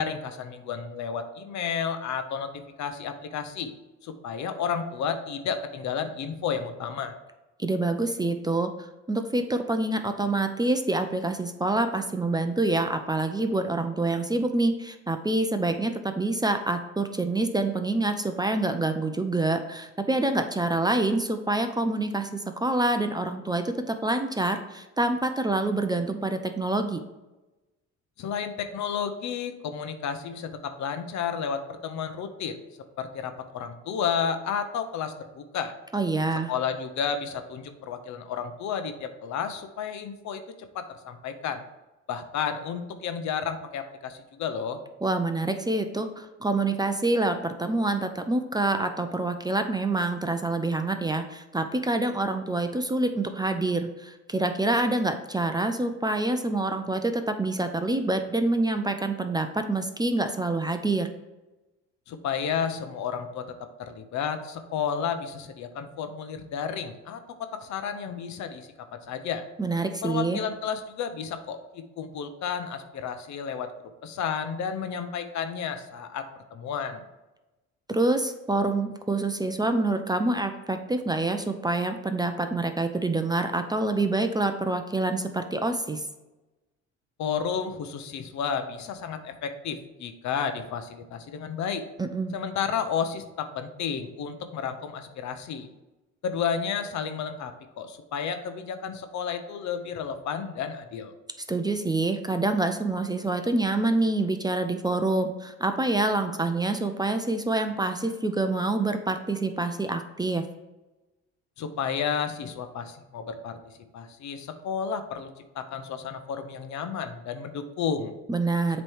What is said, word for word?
ringkasan mingguan lewat email atau notifikasi aplikasi supaya orang tua tidak ketinggalan info yang utama. Ide bagus sih itu. Untuk fitur pengingat otomatis di aplikasi sekolah pasti membantu ya, apalagi buat orang tua yang sibuk nih. Tapi sebaiknya tetap bisa atur jenis dan pengingat supaya nggak ganggu juga. Tapi ada nggak cara lain supaya komunikasi sekolah dan orang tua itu tetap lancar tanpa terlalu bergantung pada teknologi? Selain teknologi, komunikasi bisa tetap lancar lewat pertemuan rutin seperti rapat orang tua atau kelas terbuka. Oh iya. Sekolah juga bisa tunjuk perwakilan orang tua di tiap kelas supaya info itu cepat tersampaikan. Bahkan untuk yang jarang pakai aplikasi juga loh. Wah, menarik sih itu. Komunikasi lewat pertemuan tatap muka atau perwakilan memang terasa lebih hangat ya. Tapi kadang orang tua itu sulit untuk hadir. Kira-kira ada nggak cara supaya semua orang tua itu tetap bisa terlibat dan menyampaikan pendapat meski nggak selalu hadir? Supaya semua orang tua tetap terlibat, sekolah bisa sediakan formulir daring atau kotak saran yang bisa diisi kapan saja. Menarik sih. Perwakilan kelas juga bisa kok dikumpulkan aspirasi lewat grup pesan dan menyampaikannya saat pertemuan. Terus forum khusus siswa menurut kamu efektif nggak ya supaya pendapat mereka itu didengar atau lebih baik lewat perwakilan seperti OSIS? Forum khusus siswa bisa sangat efektif jika difasilitasi dengan baik. Mm-mm. Sementara OSIS tetap penting untuk merangkum aspirasi. Keduanya saling melengkapi kok supaya kebijakan sekolah itu lebih relevan dan adil. Setuju sih, kadang nggak semua siswa itu nyaman nih bicara di forum. Apa ya langkahnya supaya siswa yang pasif juga mau berpartisipasi aktif? Supaya siswa pasti mau berpartisipasi, sekolah perlu ciptakan suasana forum yang nyaman dan mendukung. Benar.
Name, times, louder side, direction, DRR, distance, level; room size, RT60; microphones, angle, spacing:
voice 1, 0.0-2.5 2.8-3.7 4.0-7.1 28.2-32.6 33.0-35.7 36.5-40.4 40.7-41.6 42.1-44.8 62.1-63.4 63.8-69.4 70.0-73.7 74.0-77.0 87.2-91.8 92.3-95.7 96.2-101.1 111.6-113.6 113.9-115.3 115.5-118.1, left 7 dB, 60° left, 8 dB, 0.8 m, -32 dB
voice 2, 7.6-27.0 35.9-36.5 45.0-61.1 69.6-70.4 77.9-86.0 92.0-92.3 101.5-110.4 118.3-118.8, right 2 dB, 10° right, 7 dB, 0.5 m, -26 dB
7.6 x 3.2 x 4.6 m, 1.0 s
supercardioid pair, 75°, 32 cm